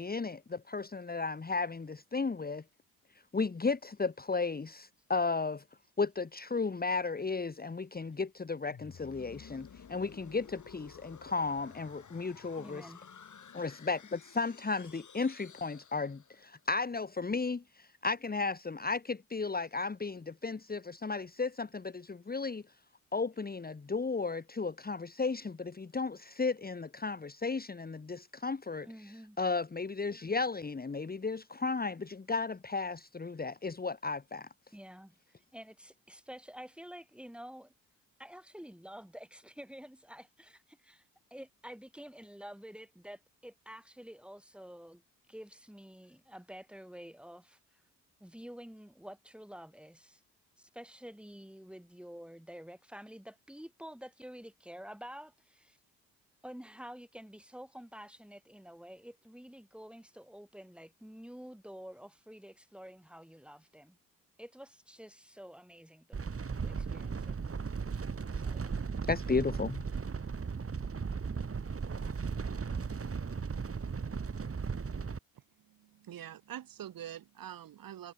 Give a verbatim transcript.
in it, the person that I'm having this thing with, we get to the place of what the true matter is, and we can get to the reconciliation, and we can get to peace and calm and re- mutual res- Amen. respect. But sometimes the entry points are, I know for me, I can have some, I could feel like I'm being defensive or somebody said something, but it's really opening a door to a conversation. But if you don't sit in the conversation and the discomfort mm-hmm. of maybe there's yelling and maybe there's crying, but you got to pass through that, is what I found. Yeah. And it's special. I feel like, you know, I actually love the experience. I it, I became in love with it, that it actually also gives me a better way of viewing what true love is, especially with your direct family, the people that you really care about, on how you can be so compassionate in a way. It really going to open like new door of really exploring how you love them. It was just so amazing to me to experience it. So yeah. That's beautiful. Yeah, that's so good. Um, I love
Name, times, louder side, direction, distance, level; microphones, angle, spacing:
voice 1, 0.0-2.6 3.3-5.6 6.0-12.9 13.5-22.6 23.1-28.9 29.4-34.5 69.1-69.8, left 4 dB, 25° left, 1.6 m, -34 dB
sound 1, 8.7-16.6, left 7 dB, 50° left, 5.7 m, -53 dB
voice 2, 12.6-13.0 28.9-29.4 34.7-37.7 38.2-41.0 41.3-45.0 45.3-47.8 48.2-50.2 50.6-55.8 56.4-64.0 64.4-67.4 68.3-68.8, equal, 5° right, 6.9 m, -49 dB
sound 2, 66.1-75.2, right 5 dB, 35° right, 3.6 m, -36 dB
voice 3, 75.7-78.1, right 11 dB, 65° right, 2.2 m, -45 dB
supercardioid pair, 55°, 38 cm